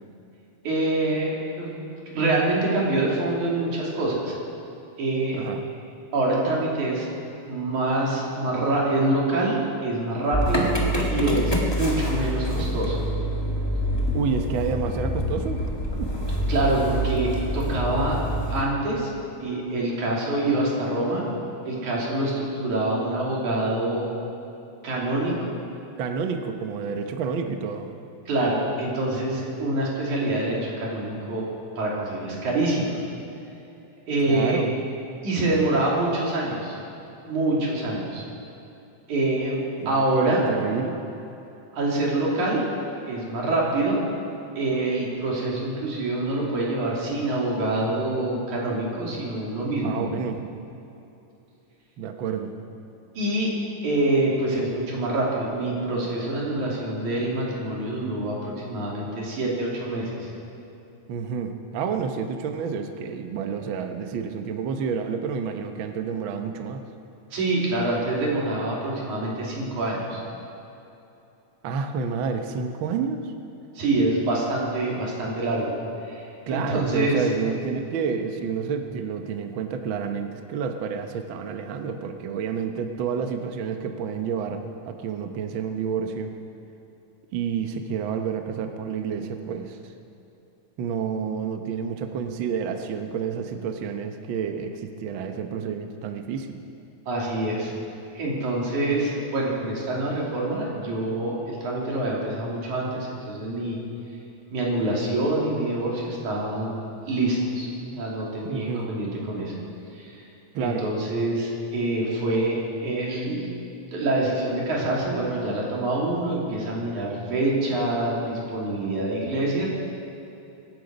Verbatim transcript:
Eh, realmente cambió de fondo en muchas cosas. Eh, Ajá. Ahora el trámite es más, más ra- es local, es más rápido y es mucho menos costoso. Uy, es que además era costoso. Claro, porque tocaba antes, y el caso iba hasta Roma, el caso lo estructuraba un abogado canónico. Canónico, como de derecho canónico y todo. Claro, entonces una especialidad de derecho canónico para conseguir es carísima. Eh, Claro. y se demoraba muchos años, muchos años. Eh, No, pero Ahora, terrible. al ser local, es más rápido. El proceso inclusive uno lo puede llevar sin abogado canónico, sino uno Ah, mismo. bueno, de acuerdo. Y eh, pues es mucho más rápido. Mi proceso de anulación del matrimonio duró aproximadamente siete, ocho meses. Ujú. Ah, bueno, siete, ocho meses, que igual, o sea, es decir, es un tiempo considerable, pero me imagino que antes demoraba mucho más. Sí, claro, antes demoraba aproximadamente cinco años. Ah, mi madre, ¿cinco años? Sí, es bastante, bastante largo. Claro, pero o sea, Entonces, uno tiene que, si uno se ti- lo tiene en cuenta claramente, es que las parejas se estaban alejando, porque obviamente todas las situaciones que pueden llevar a que uno piense en un divorcio y se quiera volver a casar por la iglesia, pues no, no tiene mucha consideración con esas situaciones que existiera ese procedimiento tan difícil. así es. Entonces, bueno, con esta nueva reforma, yo el trámite lo había empezado mucho antes, entonces mi, mi anulación y mi divorcio estaban listos. O sea, no tenía Ujú. inconveniente con eso. Claro. Entonces, eh, fue el, la decisión de casarse, bueno, ya la toma uno, empieza a mirar fecha, disponibilidad de iglesias,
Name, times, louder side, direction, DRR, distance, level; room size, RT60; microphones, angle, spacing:
voice 1, 0.6-1.7 2.1-4.3 5.0-5.4 6.1-7.1 7.5-10.8 11.0-13.0 16.5-18.2 18.5-19.1 19.4-21.3 21.7-24.1 24.8-25.5 28.3-31.5 31.8-33.0 34.1-34.6 35.2-36.8 37.3-38.2 39.1-40.4 41.7-42.7 43.1-44.1 44.6-50.0 53.2-53.6 53.8-60.3 67.3-70.2 73.7-75.7 76.0-77.3 97.1-97.7 98.1-103.8 104.5-107.7 108.0-109.5 109.9-110.2 110.6-113.5 113.9-119.7, right 2 dB, 90° right, -4 dB, 4.5 m, -25 dB
voice 2, 5.4-5.7 14.1-15.6 16.0-16.1 26.0-27.9 34.3-34.7 39.8-41.0 49.8-50.5 52.0-52.5 61.1-66.8 71.6-73.3 76.5-86.3 87.3-89.8 90.8-96.6 107.9-108.0 108.5-108.9 110.5-110.9, right 6 dB, 65° right, 6 dB, 1.3 m, -29 dB
Motor vehicle (road) / Engine starting, 10.3-18.6, equal, 15° left, 1.1 m, -26 dB
24.0 x 11.0 x 5.3 m, 2.9 s
omnidirectional pair, 3.3 m